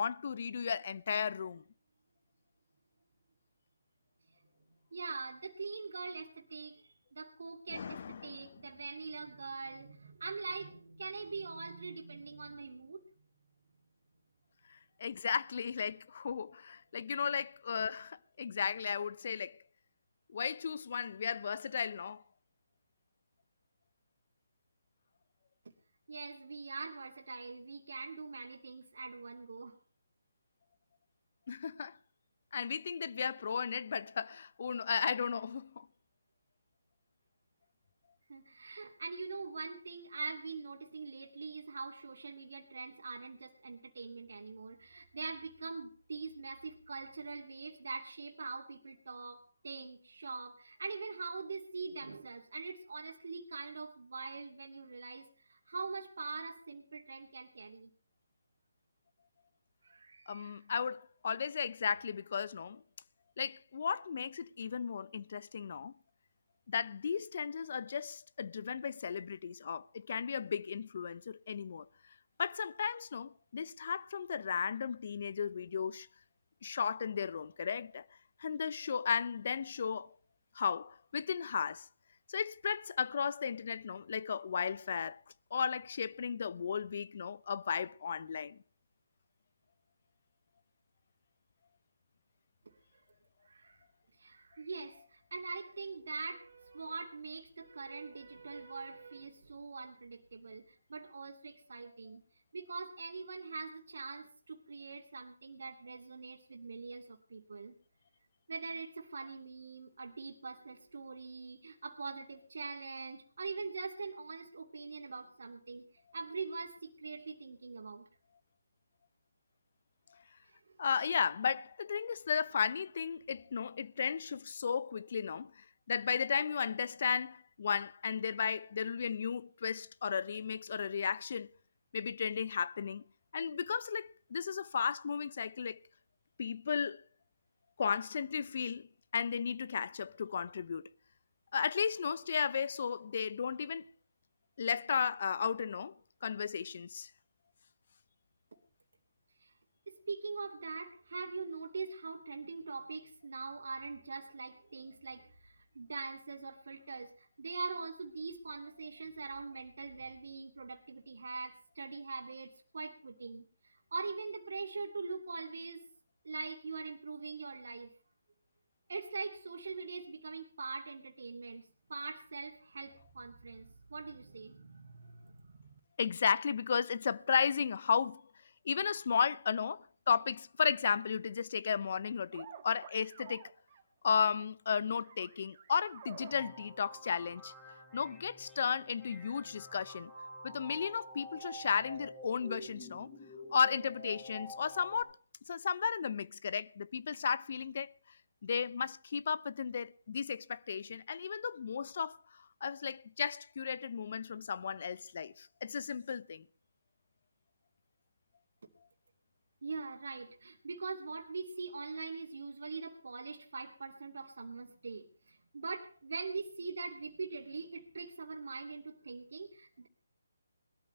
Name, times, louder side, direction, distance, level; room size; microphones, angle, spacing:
voice 1, 0.0-1.6 7.7-8.4 14.7-19.6 20.3-22.2 31.5-32.0 32.5-35.9 60.3-62.8 63.4-65.9 66.7-71.9 72.4-76.1 76.6-78.0 78.4-80.1 80.5-81.9 82.3-85.2 85.5-88.6 120.8-131.5 131.9-133.0 133.3-135.8 136.4-137.0 137.8-138.9 139.1-140.9 141.5-143.9 144.6-145.9 146.2-147.1 176.0-178.2 178.6-183.5 184.0-187.5 187.9-190.1 190.4-193.1 193.5-195.1 195.5-197.9 198.4-206.4, left 6 dB, 50° left, 0.7 m, -34 dB
voice 2, 4.9-13.0 26.1-29.8 38.3-57.9 59.8-60.6 92.6-93.0 93.4-93.8 94.2-102.2 102.5-107.7 108.5-115.8 116.1-118.1 120.4-120.6 149.4-149.5 149.9-165.8 166.2-167.9 168.9-175.7 209.6-219.9, right 4 dB, 70° right, 2.6 m, -43 dB
sound 1, 182.3-183.8 184.2-184.4 184.9-186.3, right 7 dB, 40° right, 2.1 m, -51 dB
sound 2, 186.3-195.0, equal, 10° left, 6.8 m, -49 dB
21.0 x 13.0 x 3.3 m
hypercardioid pair, 155°, 0 cm